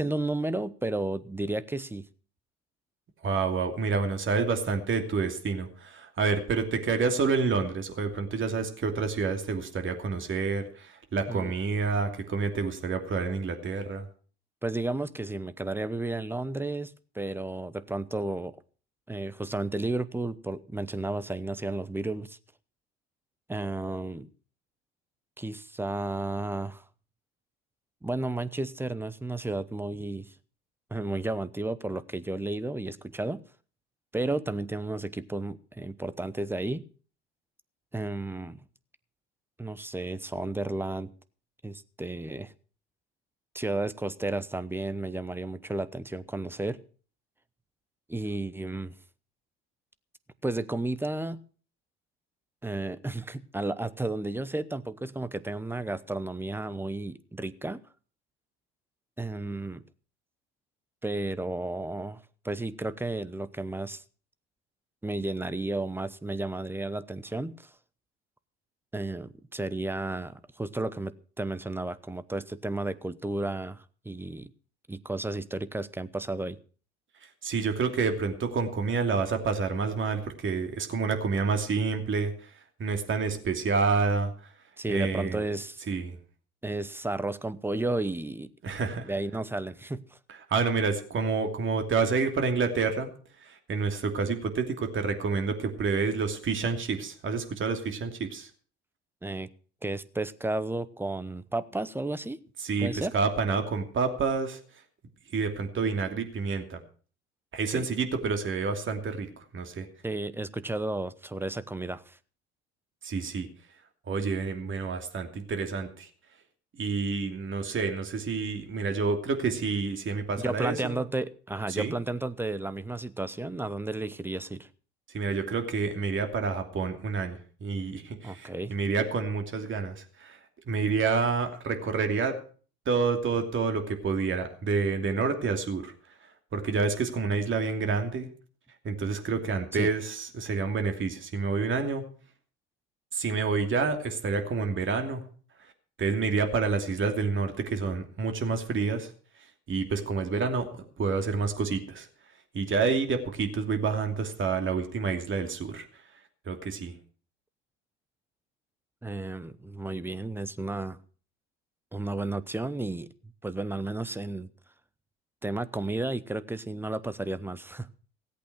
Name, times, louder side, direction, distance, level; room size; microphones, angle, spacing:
voice 1, 0.0-2.1 11.3-11.5 14.6-18.6 19.1-22.4 23.5-24.3 25.4-26.8 28.0-30.4 30.9-33.4 34.1-36.8 37.9-38.6 39.6-41.1 41.6-42.5 43.5-46.8 48.1-48.9 50.4-51.4 52.6-57.8 59.2-59.8 61.0-62.2 62.4-64.0 65.0-67.7 68.9-74.5 74.9-76.6 84.8-85.9 86.6-88.5 89.0-90.2 99.2-99.5 99.8-102.4 102.8-103.1 107.7-107.9 110.0-112.2 120.3-124.7 128.2-128.7 139.7-139.9 159.0-161.0 161.9-163.1 163.4-164.5 165.4-167.9, right 2 dB, 5° right, 0.9 m, -33 dB
voice 2, 3.2-14.0 77.4-82.3 82.8-84.3 84.9-85.4 85.9-86.2 88.6-89.1 90.5-93.1 93.4-98.5 102.6-104.6 105.3-106.8 107.5-109.3 109.5-109.9 113.0-113.5 114.1-116.1 116.8-121.0 121.7-121.9 125.1-130.4 130.7-132.4 132.9-135.9 136.5-138.3 138.8-142.0 143.1-145.2 146.0-149.1 149.7-152.1 152.5-155.8 156.5-156.9, right 4 dB, 35° right, 2.8 m, -28 dB
17.0 x 8.4 x 6.3 m
hypercardioid pair, 70°, 34 cm